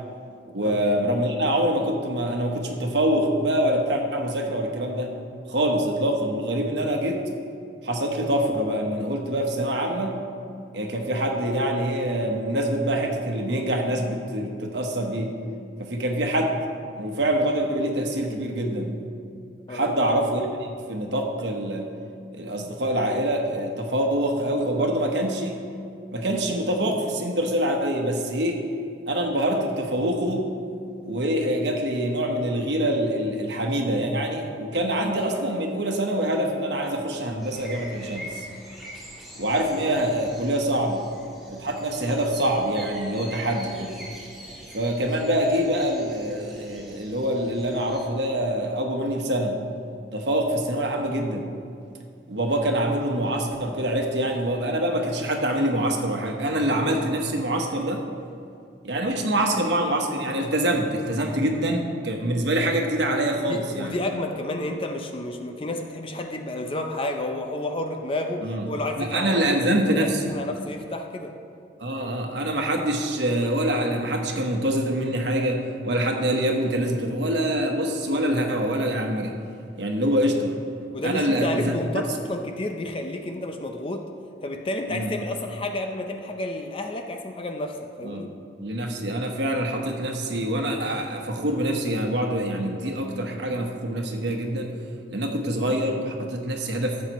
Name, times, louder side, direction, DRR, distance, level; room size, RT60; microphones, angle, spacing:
voice 1, 0.5-5.1 5.5-7.2 7.8-10.2 10.7-15.3 15.8-16.6 16.9-18.9 19.7-21.9 22.3-25.6 26.1-28.6 29.1-30.5 31.0-38.5 39.4-41.0 41.5-44.0 44.7-49.6 50.1-51.4 52.3-58.0 58.8-64.0 68.4-68.7 69.0-70.1 71.8-79.3 79.8-80.6 81.0-81.7 84.9-85.1 88.0-88.3 88.6-94.7 95.1-97.0, right 1 dB, 75° right, 2 dB, 1.1 m, -25 dB
voice 2, 19.7-20.0 59.2-59.4 63.5-71.3 80.9-84.1 84.4-88.3, left 1 dB, 30° left, 4 dB, 0.5 m, -31 dB
sound 1, 37.4-48.1, equal, ahead, 1.6 m, -43 dB
13.0 x 7.5 x 3.0 m, 2.4 s
head